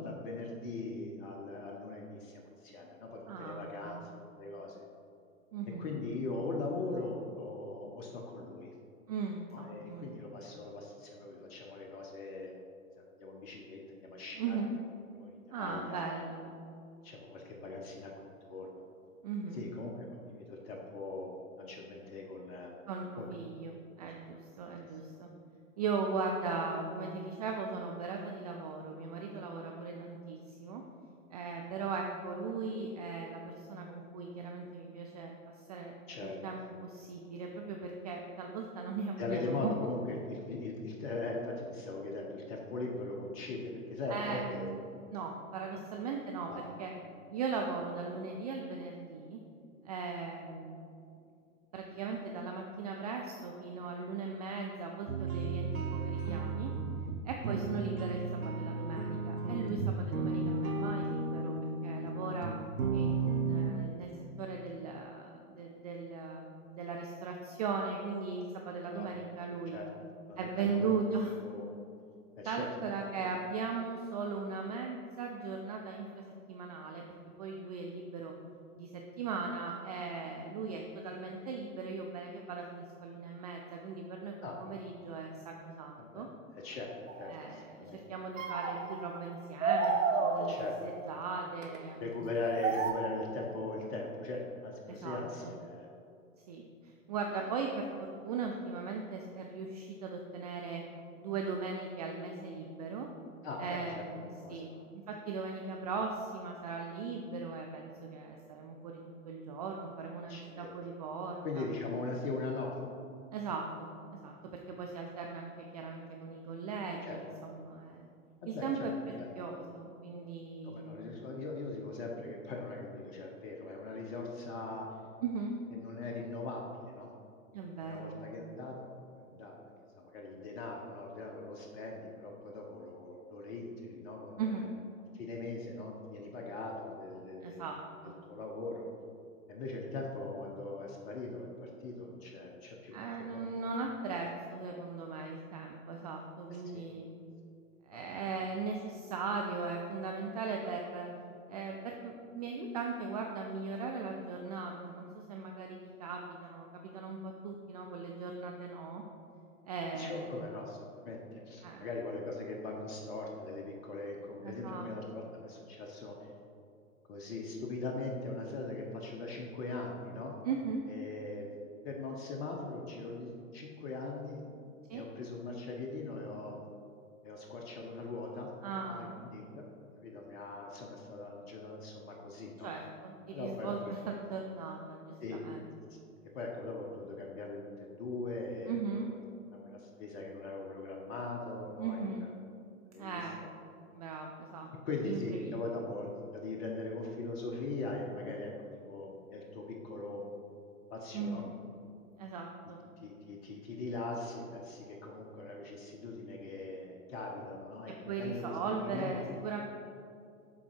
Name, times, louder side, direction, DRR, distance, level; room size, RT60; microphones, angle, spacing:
voice 1, 0.0-4.1 4.4-4.8 5.8-8.7 9.5-12.6 13.0-14.7 15.1-16.0 17.0-18.9 19.5-22.8 23.1-23.4 36.1-36.3 39.2-44.7 46.5-46.7 58.8-58.9 68.9-69.1 69.7-69.9 70.3-70.9 71.4-71.7 72.4-72.7 73.2-73.3 84.4-84.6 86.0-86.3 86.5-88.0 90.5-90.7 91.1-91.2 92.0-95.9 97.2-97.5 103.4-104.0 104.4-104.8 110.3-110.8 111.4-112.8 117.0-117.2 117.5-117.6 118.4-118.9 119.1-119.3 120.6-124.9 125.7-127.1 127.8-134.7 135.1-137.6 138.3-138.9 139.5-143.4 146.5-146.8 147.9-148.0 159.9-166.3 167.1-170.3 170.9-171.5 171.8-174.5 174.9-176.6 177.2-178.5 178.8-179.6 179.9-182.7 183.3-183.8 184.1-184.2 185.2-185.4 186.3-188.8 189.5-192.3 192.9-193.2 194.8-198.5 198.8-200.3 200.9-201.4 203.0-209.2, left 3 dB, 45° left, 0 dB, 0.8 m, -40 dB
voice 2, 3.3-4.0 5.5-5.9 9.1-10.0 14.4-14.7 15.5-16.4 19.2-19.6 22.9-25.3 25.8-30.8 31.3-35.9 36.2-39.7 44.1-44.8 45.1-46.9 47.3-49.4 49.8-50.9 51.7-56.7 57.2-61.5 61.8-62.5 62.9-64.1 64.4-69.8 70.4-71.4 72.5-77.0 77.4-78.3 78.8-86.3 87.3-89.9 90.2-90.6 90.8-92.3 94.9-95.6 96.5-100.8 101.2-103.1 103.6-111.7 113.3-113.9 114.2-114.3 114.7-118.1 118.5-118.9 119.4-121.1 125.2-125.5 127.5-128.2 134.4-134.7 137.4-137.8 138.0-138.1 142.9-147.1 147.8-151.1 151.5-159.0 159.7-160.3 161.6-161.9 164.4-164.9 170.4-170.8 174.9-175.0 178.6-179.2 182.6-185.7 188.7-189.1 191.8-192.2 192.9-193.4 193.9-195.5 201.1-201.5 202.2-202.8 208.1-209.6, right 4 dB, 30° right, 1 dB, 0.4 m, -39 dB
sound 1, 55.1-63.7, right 4 dB, 90° right, 0.6 m, -34 dB
sound 2, 87.1-87.3 88.4-89.2 89.6-90.9 91.6-91.8 92.6-92.9, right 4 dB, 60° right, 0.9 m, -31 dB
7.3 x 4.0 x 4.6 m, 2.4 s
figure-of-eight pair, 100°, 42 cm